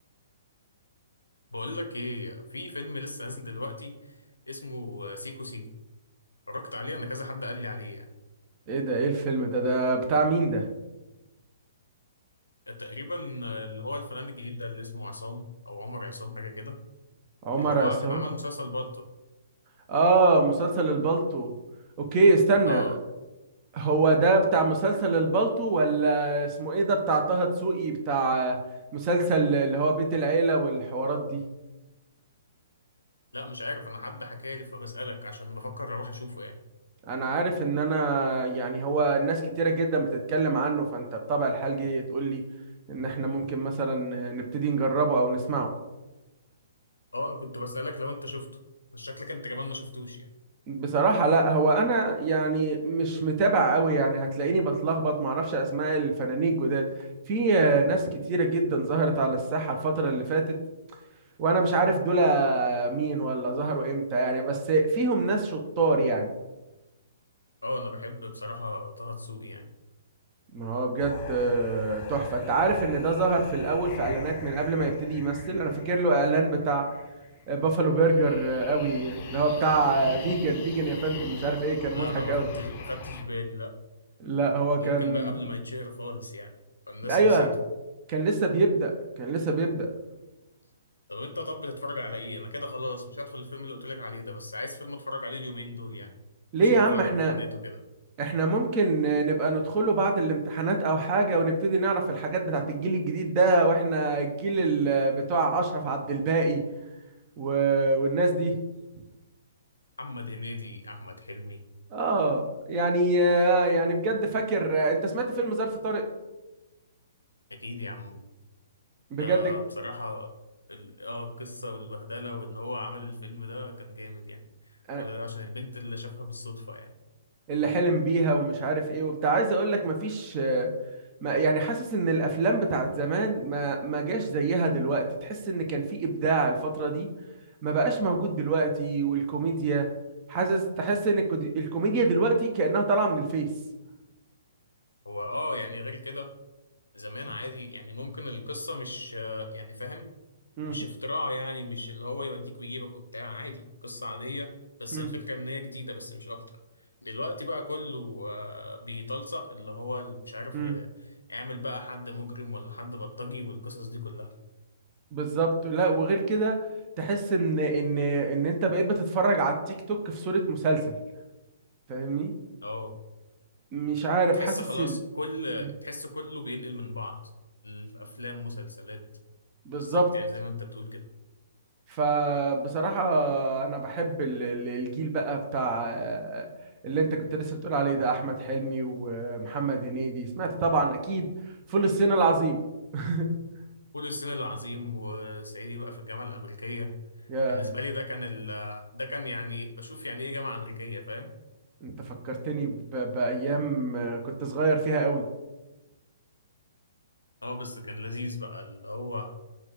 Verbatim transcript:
بقول لك ايه، في فيلم لسه نازل دلوقتي اسمه سيكو سيكو. اتفرجت عليه، انا كذا حد قال لي عليه يعني. ايه ده؟ ايه الفيلم ده ده بتاع مين ده؟ تقريبا اللي هو الفنان الجديد ده اللي اسمه عصام او عمر عصام حاجه كده. اللي عمر هو اللي عصام. عمل مسلسل بالطو. اه، مسلسل البالتو. اوكي، استنى. اه، هو ده بتاع مسلسل البالتو ولا اسمه ايه ده بتاع طه دسوقي بتاع مسلسل اللي هو بيت العيلة والحوارات دي؟ لا مش عارف، انا حد حكى لي فبسألك عشان بفكر اروح اشوفه يعني. انا عارف ان انا يعني هو الناس كتيرة جدا بتتكلم عنه، فانت بطبع الحال جاي تقول لي ان احنا ممكن مثلا نبتدي نجربه او نسمعه. اه كنت بسألك لو انت شفته، بس شكلك انت كمان ما شفتوش يعني. بصراحة لا، هو أنا يعني مش متابع قوي، يعني هتلاقيني بتلخبط، معرفش أسماء الفنانين الجداد. في آه، ناس كتيرة جدا ظهرت على الساحة الفترة اللي فاتت، وأنا مش عارف دول مين ولا ظهروا إمتى يعني، بس فيهم ناس شطار يعني. اه انا بحب بصراحه طه دسوقي يعني. ما هو بجد آه، تحفة. أنت عارف إن ده ظهر في الأول في إعلانات من قبل ما يبتدي يمثل؟ أنا فاكر له إعلان بتاع آه، بافالو برجر آه، قوي، اللي هو بتاع آه، فيجن فيجن يا فندم، مش عارف إيه، كان لا ما مضحك قوي. خدتش ما خدتش بالي، لا. لا هو ممكن من كان. قبل ما يتشهر خالص يعني، فالناس نسيته. ايوه، كان لسه بيبدأ كان لسه بيبدأ. طب انت طب بتتفرج على ايه؟ انا كده خلاص مش هدخل الفيلم اللي قلت لك عليه ده، بس عايز فيلم اتفرج عليه اليومين دول يعني. ليه يا عم؟ اشوفه قبل احنا دنيته كده. احنا ممكن نبقى ندخله بعد الامتحانات او حاجة، ونبتدي نعرف الحاجات بتاعت الجيل الجديد ده، واحنا الجيل ال- بتوع اشرف عبد الباقي و... والناس دي. محمد هنيدي، احمد حلمي. اه يعني آه، يعني بجد فاكر آه، انت سمعت فيلم ظرف طارق؟ اكيد يا عم. ده بجد. بصراحة ال- اه القصة والبهدلة واللي هو عامل الفيلم ده كان جامد يعني. كل ده عشان البنت اللي شافها بالصدفة يعني. اللي حلم بيها ومش عارف ايه وبتاع. عايز اقول لك مفيش ما يعني، حاسس ان الافلام بتاعت زمان ما ما جاش زيها دلوقتي، تحس ان كان في ابداع الفترة دي ما بقاش موجود دلوقتي، والكوميديا حاسس تحس ان الكودي- الكوميديا دلوقتي كأنها طالعة من الفيس. هو اه يعني غير كده، زمان عادي يعني ممكن القصة مش آه، يعني فاهم. مش امم اختراع يعني، مش اللي هو يوديك ويجيبك وبتاع، عادي قصة عادية بس امم الفكرة ان هي جديدة بس مش اكتر. دلوقتي بقى كله آه، بيتلصق اللي هو ال- مش عارف امم ال- اعمل بقى حد مجرم ولا حد بلطجي والقصص دي كلها. بالظبط. لا وغير كده، تحس ان ان ان انت بقيت بتتفرج على التيك توك في صورة مسلسل، فاهمني؟ اه مش عارف، تحس حاسس خلاص ال... كل مم. تحس كله بينقل من بعض، الافلام مسلسلات. يعني زي بالظبط. ما انت بتقول كده. فبصراحة أنا بحب ال- ال- الجيل بقى بتاع اللي أنت كنت لسه بتقول عليه ده، أحمد حلمي ومحمد هنيدي. سمعت طبعا أكيد فول الصين العظيم. كل الصين العظيم وصعيدي بقى في الجامعة الأمريكية. يا بالنسبة لي ده كان ال ده كان يعني بشوف يعني ايه جامعة أمريكية، فاهم. أنت فكرتني ب- بأيام كنت صغير فيها قوي. اه بس كان لذيذ بقى اللي هو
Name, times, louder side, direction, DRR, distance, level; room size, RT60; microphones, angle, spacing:
voice 1, 1.5-4.1 4.5-5.6 6.5-8.1 12.7-16.8 17.6-19.0 22.7-23.0 33.3-36.6 47.1-48.5 48.9-50.3 67.6-69.7 81.9-83.7 84.8-86.5 86.9-87.5 91.1-96.1 96.6-97.8 110.0-111.6 117.5-118.2 119.2-120.3 120.7-126.9 145.0-146.3 146.9-150.1 150.6-154.5 154.8-156.4 157.0-164.3 172.6-172.9 174.3-177.2 177.6-179.0 179.8-181.0 193.9-196.9 197.5-201.3 207.4-209.3, left 2 dB, 85° left, 5 dB, 0.5 m, -36 dB
voice 2, 8.7-10.7 17.4-18.2 19.9-21.5 22.0-23.0 23.7-28.6 28.9-31.4 37.1-42.4 42.9-45.7 50.7-56.9 57.3-60.6 61.4-66.3 70.5-76.9 77.5-82.5 84.2-85.3 87.1-87.5 88.1-89.9 96.5-97.4 98.2-106.6 107.4-108.5 111.9-116.1 119.1-119.5 124.9-125.0 127.5-130.7 131.2-137.1 137.6-139.9 140.3-143.5 150.6-150.8 154.9-155.1 160.5-160.7 165.1-166.6 167.0-171.0 171.9-172.3 173.7-175.0 175.6-175.7 179.7-180.1 181.9-186.5 186.8-191.3 191.7-192.6 192.9-193.3 197.3-197.6 201.8-205.3, right 3 dB, 35° right, 3 dB, 0.6 m, -25 dB
sound 1, 71.0-83.2, left 5 dB, 35° left, 0.5 m, -42 dB
5.8 x 2.3 x 2.9 m, 1.0 s
figure-of-eight pair, 120°, 0 cm